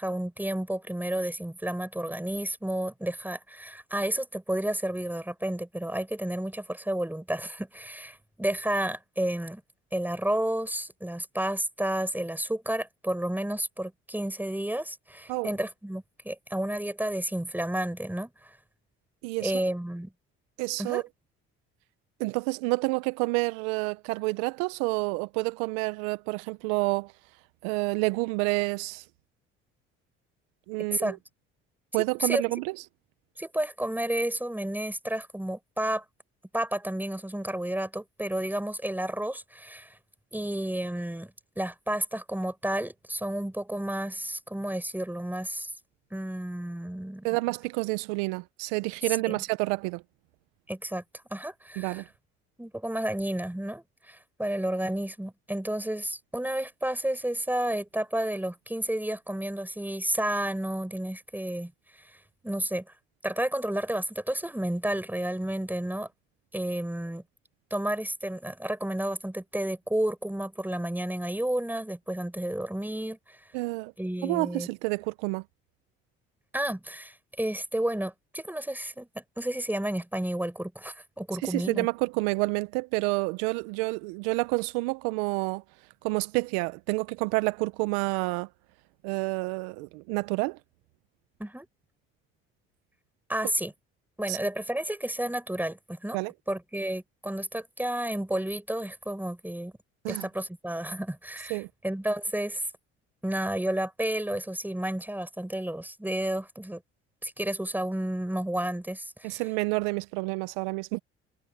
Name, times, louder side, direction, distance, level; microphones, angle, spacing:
voice 1, 0.0-9.6 9.9-18.3 19.4-20.1 20.8-21.0 30.9-31.2 32.2-32.5 33.4-36.0 36.5-40.0 40.3-45.7 46.1-47.3 49.3-49.4 50.7-51.0 51.3-52.0 52.6-62.9 63.2-66.1 66.5-67.2 67.7-73.4 74.0-74.7 76.5-81.9 91.4-91.7 93.3-93.7 94.2-96.2 96.5-99.7 100.1-102.7 103.2-106.8 107.2-109.4, right 1 dB, 5° right, 7.7 m, -31 dB
voice 2, 20.6-21.0 22.2-27.1 27.6-29.0 30.7-31.2 31.9-32.8 47.2-50.0 51.8-52.1 73.5-73.9 74.2-75.4 81.4-85.6 86.0-88.5 89.0-90.6 94.3-94.4 96.1-96.3 100.0-100.3 101.5-101.7 109.2-111.0, right 25 dB, 80° right, 1.0 m, -29 dB
hypercardioid pair, 60°, 31 cm